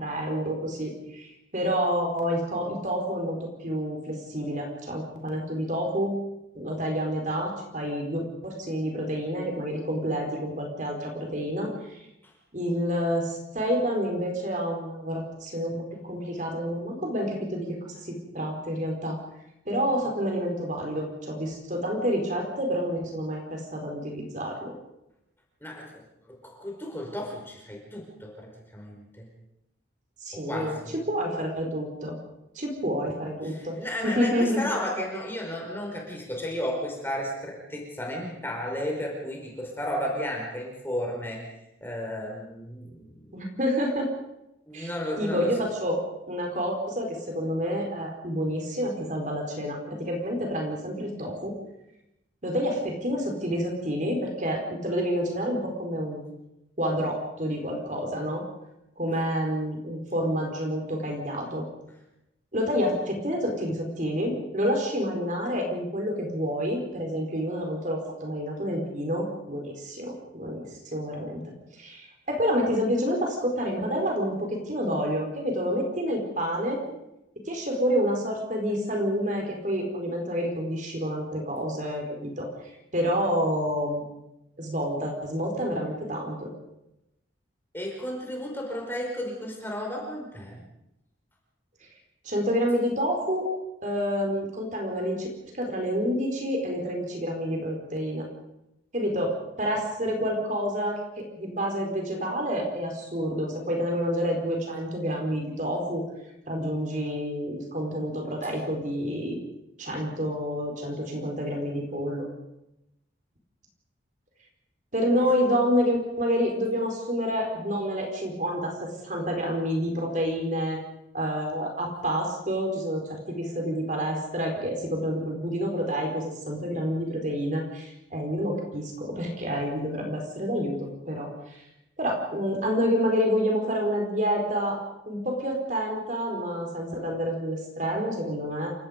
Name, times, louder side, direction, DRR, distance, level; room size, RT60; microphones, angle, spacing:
voice 1, 0.0-6.2 6.5-12.0 12.5-19.2 19.7-24.7 30.2-32.2 32.5-33.8 34.0-34.7 43.3-44.1 44.7-44.9 45.2-51.5 52.4-56.2 56.8-58.4 59.0-61.6 62.5-70.6 70.9-71.4 71.8-76.8 77.4-82.5 82.9-84.0 84.6-86.5 92.2-93.5 93.8-95.3 95.5-98.3 98.9-106.0 106.5-109.4 109.8-112.3 114.9-120.8 121.1-130.8 131.0-131.6 132.0-134.8 135.1-138.7, equal, 40° right, 2 dB, 4.7 m, -28 dB
voice 2, 25.6-29.3 30.3-30.9 33.4-41.5 41.8-43.3 44.7-45.5 87.7-90.6, equal, 10° left, 0 dB, 5.0 m, -33 dB
29.0 x 17.5 x 5.3 m, 0.86 s
head